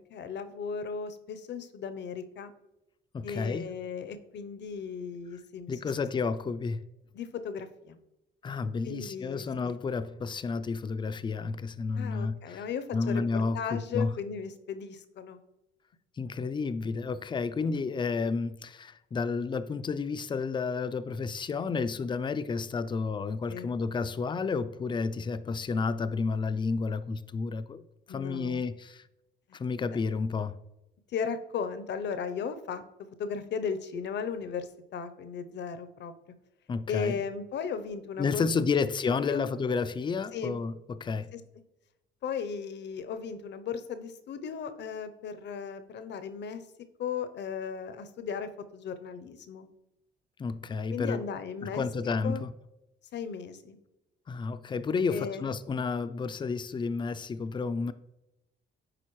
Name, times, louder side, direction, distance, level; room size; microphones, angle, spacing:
voice 1, 0.1-2.5 3.2-5.9 7.1-8.0 8.8-9.8 11.9-15.4 17.6-17.7 23.5-23.7 28.1-28.7 31.1-32.8 33.2-36.1 36.9-38.4 39.1-39.5 40.3-40.5 41.3-41.4 42.2-46.6 47.0-49.7 50.9-51.8 52.2-52.4 53.1-53.8 55.1-55.5, left 6 dB, 60° left, 0.6 m, -36 dB
voice 2, 3.1-3.7 5.7-6.9 8.4-12.7 12.9-14.1 16.2-29.0 29.5-30.6 36.7-37.2 38.2-41.3 50.4-51.2 51.6-52.5 54.3-57.9, left 4 dB, 25° left, 0.4 m, -31 dB
9.9 x 3.9 x 3.1 m
cardioid pair, 90°, 20 cm